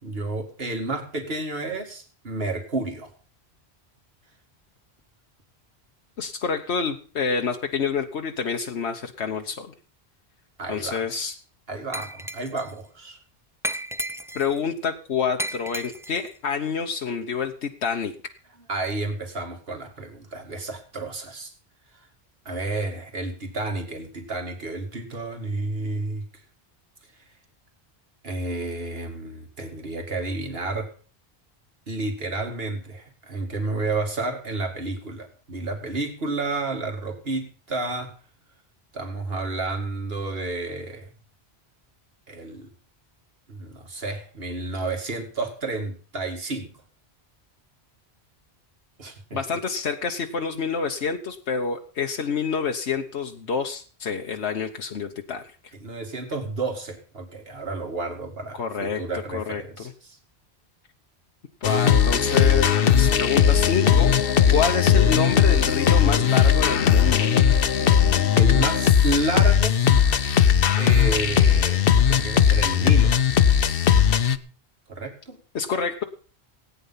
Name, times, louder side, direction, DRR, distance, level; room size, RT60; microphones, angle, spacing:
voice 1, 0.0-3.1 10.6-11.3 11.7-13.2 18.7-21.5 21.9-22.1 22.5-26.3 28.2-30.9 31.9-38.1 38.9-41.1 42.3-42.7 43.5-46.7 49.0-49.4 55.8-60.2 68.4-69.8 70.8-73.2 74.9-75.4, right 2 dB, 65° right, 4 dB, 2.6 m, -31 dB
voice 2, 6.2-9.7 10.7-11.3 14.3-18.1 49.3-55.5 58.5-59.0 59.3-59.9 61.6-64.1 64.5-67.4 75.5-76.0, left 6 dB, 90° left, 4 dB, 1.3 m, -28 dB
Glass, 11.9-12.7 13.6-14.6 15.4-16.3, right 1 dB, 5° right, 0.5 m, -33 dB
sound 1, 61.6-74.4, left 8 dB, 60° left, 1.0 m, -18 dB
17.5 x 9.5 x 5.7 m, 0.39 s
omnidirectional pair, 1.1 m